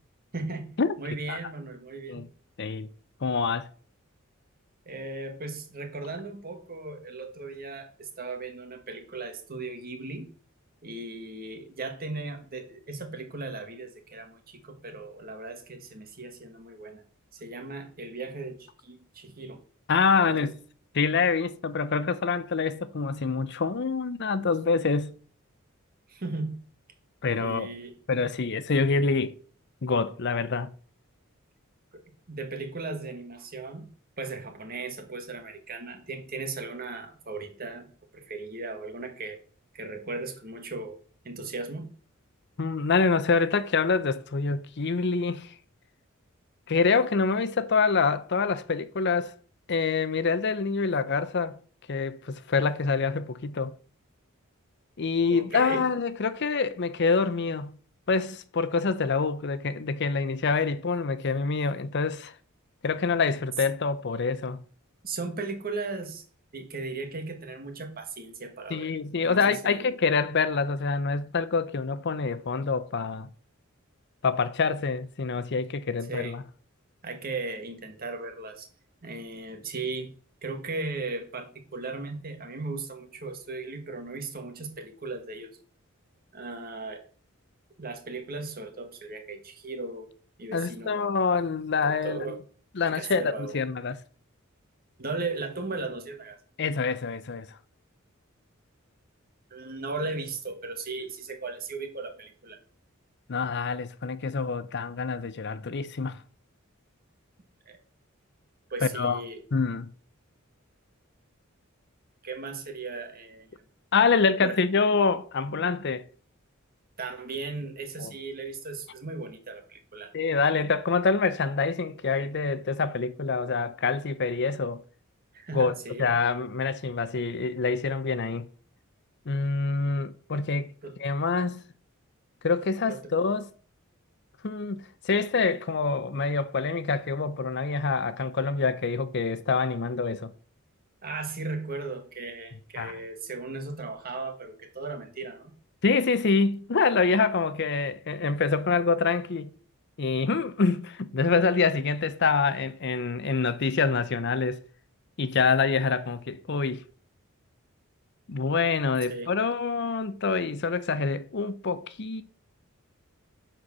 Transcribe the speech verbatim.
Muy bien, Manuel, muy bien. Sí, ¿cómo vas? Eh, pues recordando un poco, el otro día estaba viendo una película de Estudio Ghibli y ya tenía, de- esa película la vi desde que era muy chico, pero la verdad es que se me sigue haciendo muy buena. Se llama El viaje de Chiqui- Chihiro. Ah, dale, sí la he visto, pero creo que solamente la he visto como si mucho unas dos veces. Pero, Y pero sí, eso yo Ghibli God, la verdad. de películas de animación, puede ser japonesa, puede ser americana. ¿Tien- ¿Tienes alguna favorita o preferida o alguna que, que recuerdes con mucho entusiasmo? Mm, Dale, no sé, ahorita que hablas de Estudio Ghibli, creo que no me he visto toda la, todas las películas. Eh, miré el del niño y la garza, que pues fue la que salió hace poquito. Y Ok. dale, creo que me quedé dormido. Pues por cosas de la U, de que, de que la inicié a ver y pum, me quedé mío. Entonces, creo que no la disfruté del todo por eso. Son películas di- que diría que hay que tener mucha paciencia para ver. Sí, sí, o No sea, sé hay, hay que si... querer verlas, o sea, no es algo que uno pone de fondo para parcharse, sino sí hay que querer Sí, verla. hay que intentar verlas. Eh, sí, creo que particularmente a mí me gusta mucho Estudio Ghibli, pero no he visto muchas películas de ellos. Ah, las películas, sobre todo pues, El viaje de Chihiro, Mi ¿Has visto vecino la, el- Totoro, la El noche de castillo las embrujado. luciérnagas? Doble, La tumba de las luciérnagas. Eso, eso, eso, eso. No la he visto, pero sí, sí sé cuál es, sí ubico la película. No, dale, supone que eso dan ganas de llorar durísimo. Pues Pero, sí, mm. ¿qué más sería? Eh, Ah, el del por ej- castillo ambulante. también, esa sí la he visto, es, es muy bonita la película. Sí, dale, ta- como todo el merchandising que hay de, de esa película, o sea, Calcifer y eso, God, o Sí, sea, mera chimba, sí, y la hicieron bien ahí. Mm, porque, ¿qué ¿qué más? Creo que esas te- dos, mm, sí, viste como medio polémica que hubo por una vieja acá en Colombia que dijo que estaba animando eso. Ah, sí recuerdo que, Ah. que según eso trabajaba, pero que todo era mentira, ¿no? Sí, sí, sí, la vieja como que e- empezó con algo tranqui y después al día siguiente estaba en, en, en noticias nacionales y ya la vieja era como que, uy, bueno, de Sí. pronto y solo exageré un poquito.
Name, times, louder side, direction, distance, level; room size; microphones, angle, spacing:
voice 1, 0.3-2.3 4.8-10.3 10.8-17.0 17.3-19.6 20.3-20.5 26.1-26.6 27.4-27.9 31.9-32.0 32.3-33.9 34.2-37.9 38.1-39.4 39.7-41.0 41.2-41.9 55.3-55.8 65.0-66.2 66.5-69.0 69.2-69.9 76.1-76.4 77.0-78.7 79.0-80.1 80.4-85.6 86.3-87.0 87.8-90.1 90.4-91.2 91.8-92.4 92.9-93.6 95.0-96.4 99.5-102.6 107.6-107.8 108.7-109.4 112.2-113.6 114.4-114.6 117.0-120.1 125.3-126.1 130.8-130.9 132.9-133.0 141.0-145.5 159.1-159.3, right 3 dB, 45° right, 1.7 m, -37 dB
voice 2, 2.6-2.9 3.2-3.7 19.9-20.6 20.9-25.2 27.2-27.7 28.1-29.4 29.8-30.7 42.6-45.5 46.7-49.4 49.7-51.6 51.9-53.7 55.0-57.8 58.1-62.3 62.8-64.6 68.7-73.3 74.2-76.4 90.5-92.4 92.8-94.0 96.6-97.5 103.3-106.2 108.8-109.2 109.5-109.9 113.9-116.0 118.0-118.1 120.1-124.8 125.5-125.7 126.0-128.5 129.3-130.7 131.0-131.6 132.4-133.5 134.4-140.3 142.8-142.9 145.8-149.5 150.0-154.6 155.2-156.8 158.3-162.2, left 4 dB, 55° left, 0.6 m, -26 dB
9.6 x 4.5 x 6.1 m
head